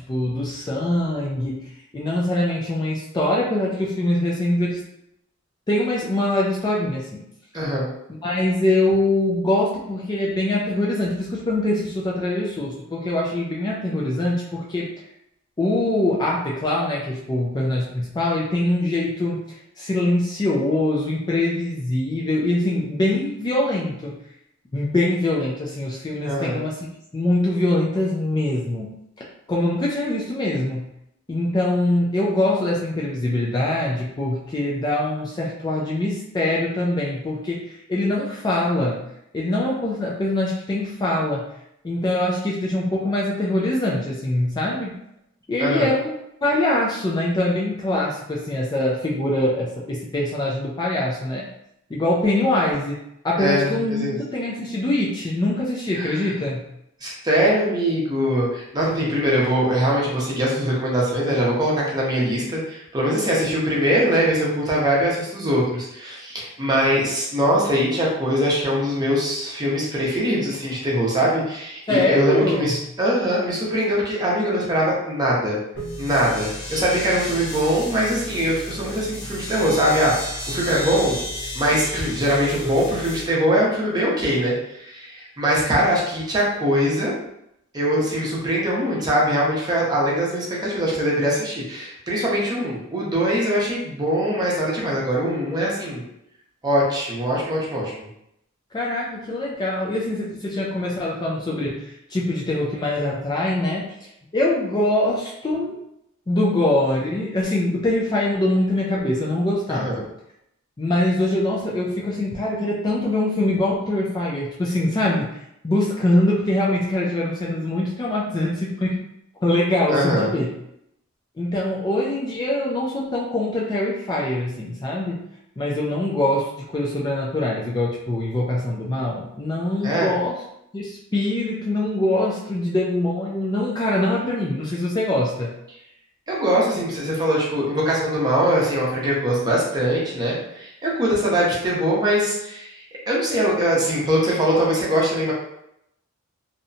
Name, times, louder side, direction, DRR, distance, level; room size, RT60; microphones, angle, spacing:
voice 1, 0.1-1.7 1.9-4.8 5.7-7.2 8.2-14.9 15.6-24.1 24.7-28.9 29.5-30.9 31.3-39.0 39.3-41.5 41.8-45.0 45.5-46.1 46.4-51.5 51.9-53.0 53.2-56.7 71.9-72.6 98.7-105.8 106.3-110.1 110.8-115.4 115.6-119.0 119.4-120.5 121.4-125.2 125.6-130.4 130.7-135.5, left 1 dB, 20° left, -4 dB, 0.3 m, -23 dB
voice 2, 7.5-7.9 26.2-26.6 45.6-45.9 53.4-53.7 54.0-54.2 56.0-56.2 57.0-75.6 76.0-81.2 81.5-87.1 87.7-96.0 96.6-97.9 109.7-110.0 119.9-120.3 129.8-130.1 136.3-145.3, equal, 20° right, -4 dB, 0.7 m, -22 dB
Glass meadow, 75.8-83.2, equal, 60° left, 0.8 m, -33 dB
2.7 x 2.1 x 2.6 m, 0.79 s
head